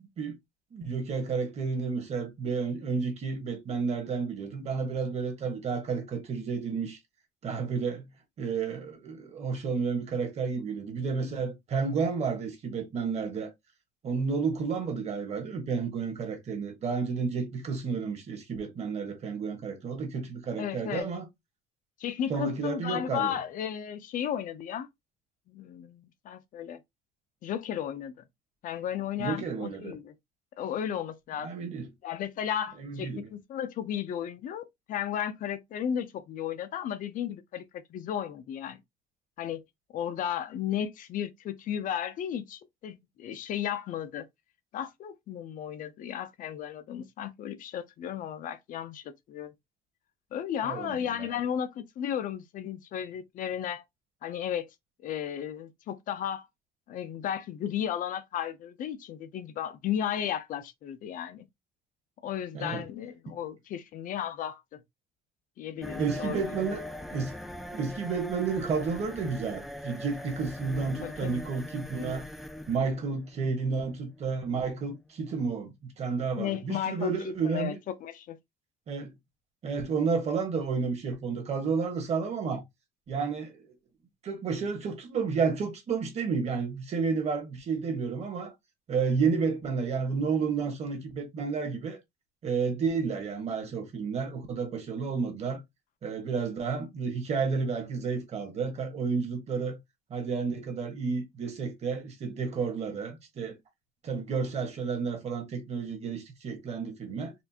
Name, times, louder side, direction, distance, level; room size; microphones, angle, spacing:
voice 1, 0.7-7.0 7.4-8.1 8.4-13.5 14.0-21.3 22.3-23.4 29.2-30.0 31.4-31.9 32.8-33.3 50.6-51.3 62.5-62.9 63.3-63.4 66.0-66.8 67.1-67.3 67.7-72.3 72.7-77.8 78.9-79.1 79.6-82.6 83.1-83.7 84.2-88.5 88.9-92.0 92.4-95.6 96.0-99.8 100.1-103.6 104.0-107.3, right 5 dB, 40° right, 1.3 m, -31 dB
voice 2, 20.6-21.1 22.0-24.9 25.5-26.8 27.4-28.1 28.6-30.1 30.6-31.5 32.0-37.6 37.9-38.8 39.4-39.6 39.9-44.3 44.7-49.5 50.3-53.8 54.2-54.7 55.0-56.5 56.9-61.5 62.2-64.8 65.6-66.4 71.0-71.4 76.4-77.1 77.4-78.4, left 9 dB, 55° left, 0.6 m, -34 dB
sound 1, 65.8-75.4, left 1 dB, ahead, 0.5 m, -42 dB
4.3 x 2.5 x 2.8 m
cardioid pair, 145°, 16 cm